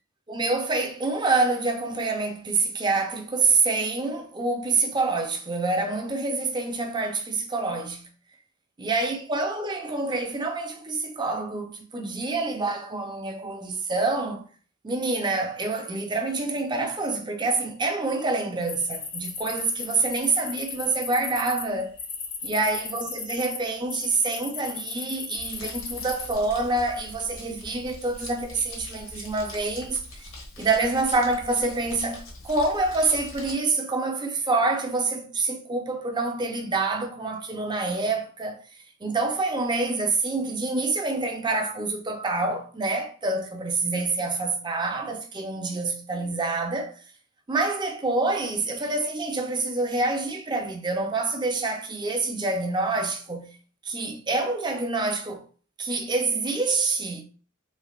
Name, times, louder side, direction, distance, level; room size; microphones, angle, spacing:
voice 1, 0.3-8.1 8.8-14.5 14.8-22.0 22.4-30.2 30.6-38.6 39.0-46.9 47.5-53.6 53.8-55.4 55.8-57.2, right 3 dB, 20° right, 0.5 m, -27 dB
sound 1, 18.6-21.6 22.0-23.6 23.9-26.3, left 5 dB, 25° left, 0.5 m, -35 dB
Crumpling crinkling, 25.4-33.5, left 2 dB, 80° left, 1.1 m, -43 dB
3.3 x 3.3 x 2.3 m
head